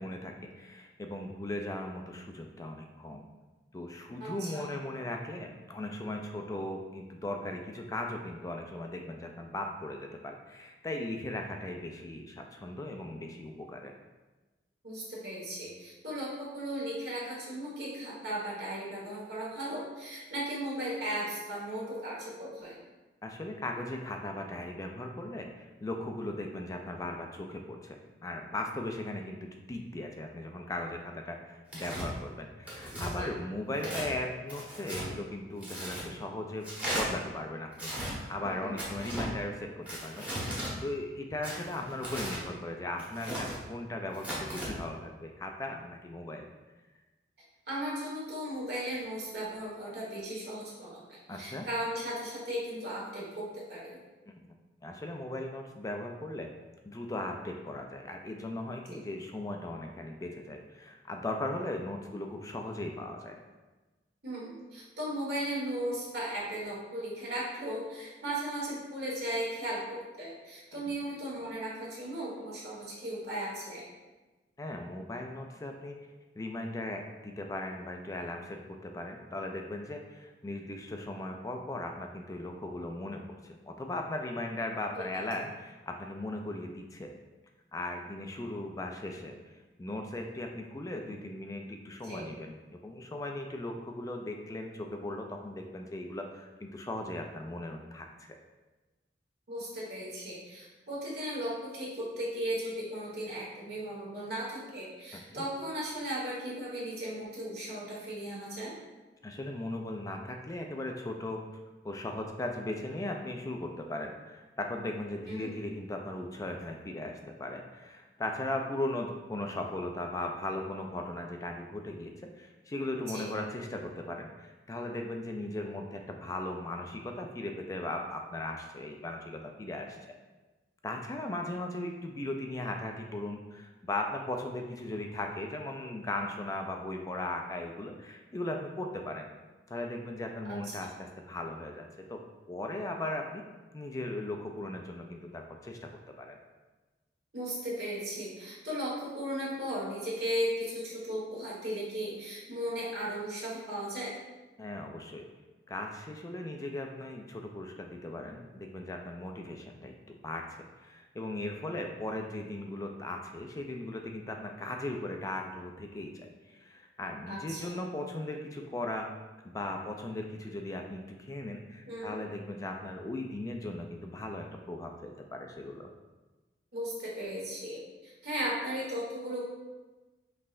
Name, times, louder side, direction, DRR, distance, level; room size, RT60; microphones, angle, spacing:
voice 1, 0.0-3.3 3.7-13.9 23.2-37.9 38.3-46.5 51.3-51.7 54.3-54.4 54.8-56.5 56.9-63.4 70.7-70.8 74.6-75.9 76.4-87.1 87.7-98.4 105.1-105.4 109.2-111.4 111.8-130.0 130.8-139.3 139.7-142.2 142.5-143.4 143.7-145.9 146.2-146.4 154.6-155.2 155.7-169.1 169.4-175.9, left 1 dB, 20° left, 3 dB, 0.3 m, -38 dB
voice 2, 4.2-4.7 14.8-22.8 33.2-33.3 38.4-38.8 47.7-54.0 64.2-73.8 85.0-85.1 92.0-92.2 99.5-108.7 115.3-115.5 123.1-123.2 140.4-140.7 147.3-154.1 167.3-167.7 171.9-172.2 176.7-179.5, right 1 dB, 60° right, -5 dB, 1.3 m, -36 dB
Tearing, 31.7-32.1 32.7-33.1 33.8-34.1 34.5-35.1 35.6-36.0 36.6-37.0 37.7-38.1 38.8-39.3 39.9-40.7 41.4-42.4 43.0-43.6 44.1-44.7, equal, 10° right, 0.9 m, -37 dB
5.5 x 3.2 x 2.5 m, 1.2 s
head